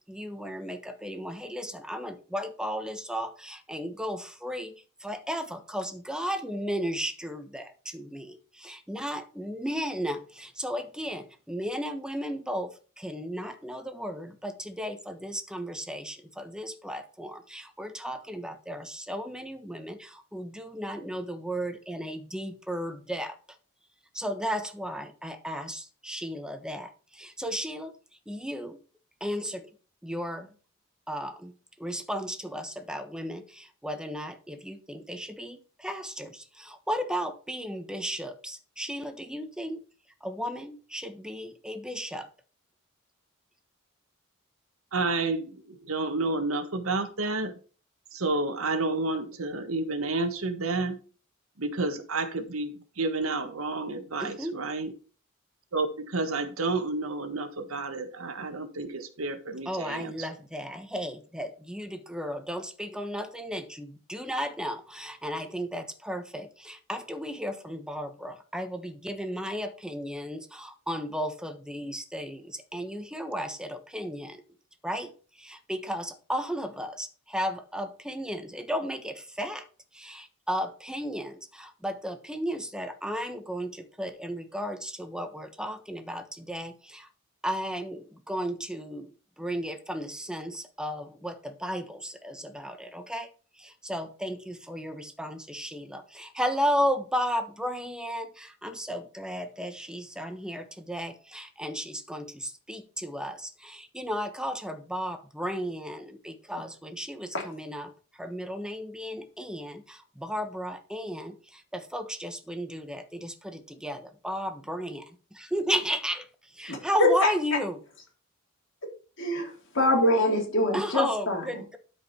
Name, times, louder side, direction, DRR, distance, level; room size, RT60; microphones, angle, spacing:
voice 1, 0.1-4.7 5.0-23.4 24.1-27.9 28.3-28.8 29.2-29.7 30.0-30.5 31.1-31.5 31.8-39.8 40.2-42.3 54.2-54.6 59.6-74.4 74.8-79.7 79.9-87.1 87.4-93.3 93.5-117.8 120.7-121.8, equal, 5° right, 7 dB, 1.1 m, -34 dB
voice 2, 44.9-47.6 48.1-51.0 51.6-54.9 55.7-60.1, right 3 dB, 80° right, 8 dB, 1.5 m, -30 dB
voice 3, 116.7-117.3 119.2-119.5 119.7-121.4, left 1 dB, 65° left, 0 dB, 3.7 m, -24 dB
12.0 x 5.1 x 4.3 m, 0.37 s
head